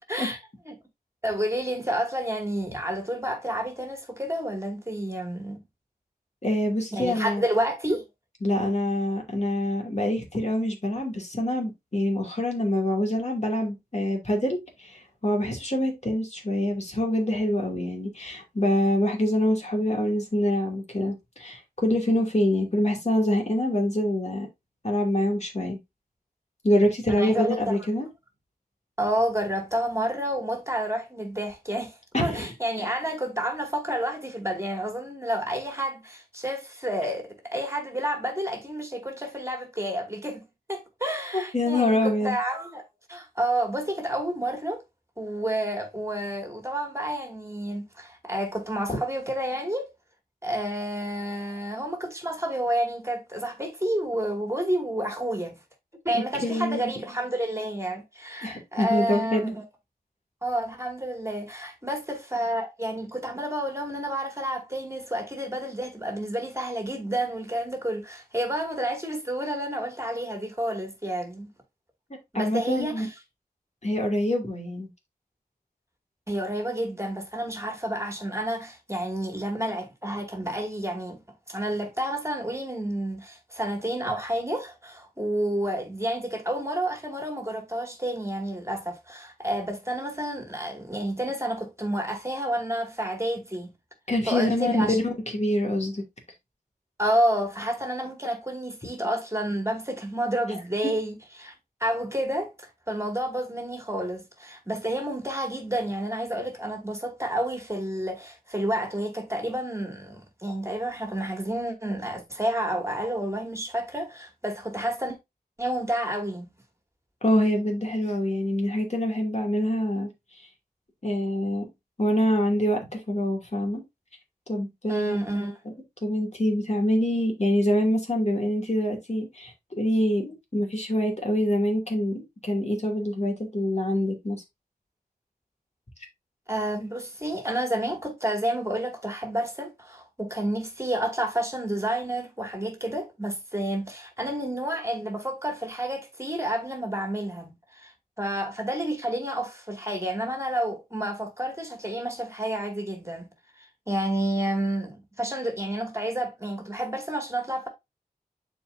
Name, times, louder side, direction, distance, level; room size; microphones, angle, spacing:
voice 1, 1.2-5.6 6.9-8.0 27.1-27.9 29.0-40.4 40.7-42.8 43.1-44.8 45.2-49.9 50.4-55.6 56.0-59.6 60.4-71.5 72.3-73.1 76.3-81.2 81.5-93.7 94.3-95.0 97.0-101.5 101.8-115.2 115.6-116.5 124.9-125.6 136.5-147.5 147.8-147.9 148.2-153.3 153.6-157.7, right 1 dB, 15° right, 2.5 m, -30 dB
voice 2, 6.4-7.4 8.4-24.5 24.8-25.8 26.6-28.1 32.1-32.5 41.3-42.4 48.9-49.0 56.1-56.8 58.4-59.4 72.3-73.1 73.8-74.9 94.1-96.0 100.8-100.9 117.2-120.1 121.0-121.7 122.0-123.8 124.5-125.2 126.0-134.4, left 1 dB, 45° left, 2.8 m, -25 dB
11.5 x 4.6 x 2.7 m
wide cardioid pair, 70°, 16 cm